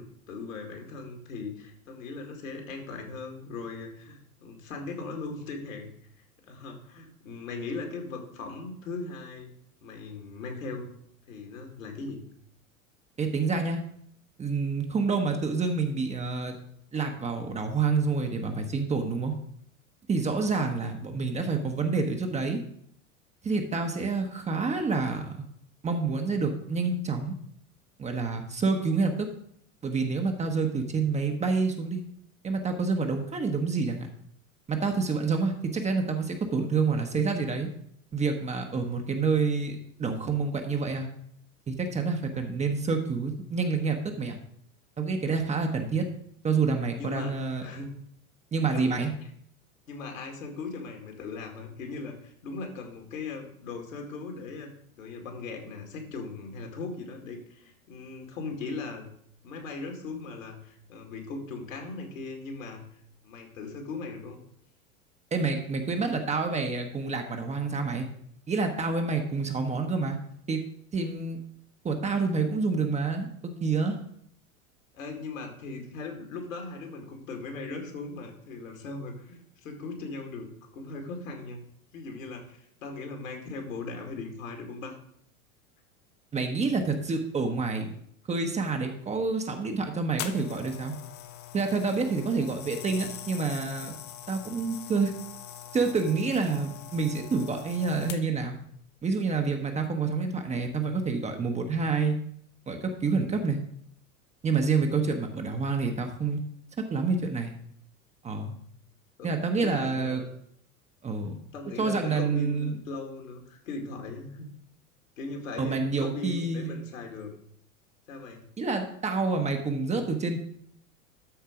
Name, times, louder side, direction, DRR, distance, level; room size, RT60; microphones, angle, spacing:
voice 1, 0.0-5.9 6.5-9.5 9.8-10.9 11.3-12.2 20.8-20.9 46.9-47.9 48.7-49.3 49.9-54.7 55.0-59.1 59.4-62.8 63.2-64.4 74.9-80.5 80.7-81.6 81.9-85.0 109.2-109.3 109.6-110.3 111.5-114.5 115.2-117.3 118.1-118.5, left 3 dB, 65° left, 2 dB, 2.3 m, -39 dB
voice 2, 13.2-13.8 14.4-16.6 16.9-19.3 20.1-22.6 23.4-25.4 25.8-27.3 28.0-29.3 29.8-32.0 32.4-34.1 34.7-37.7 38.1-41.1 41.7-44.4 45.0-46.0 46.4-47.7 48.5-49.1 65.3-68.1 68.5-70.2 70.5-70.6 70.9-71.4 71.8-74.0 86.3-87.9 88.3-90.9 91.5-94.0 94.3-95.1 95.7-98.5 99.0-102.2 102.7-103.6 104.4-106.4 106.9-107.5 108.2-108.5 109.2-110.2 111.0-111.4 111.8-112.7 115.6-116.7 118.6-120.5, right 4 dB, 15° right, 5 dB, 1.0 m, -28 dB
sound 1, 90.2-98.5 99.3-99.5, left 11 dB, 25° left, 0.6 m, -42 dB
12.5 x 4.6 x 5.1 m, 0.68 s
figure-of-eight pair, 85°, 43 cm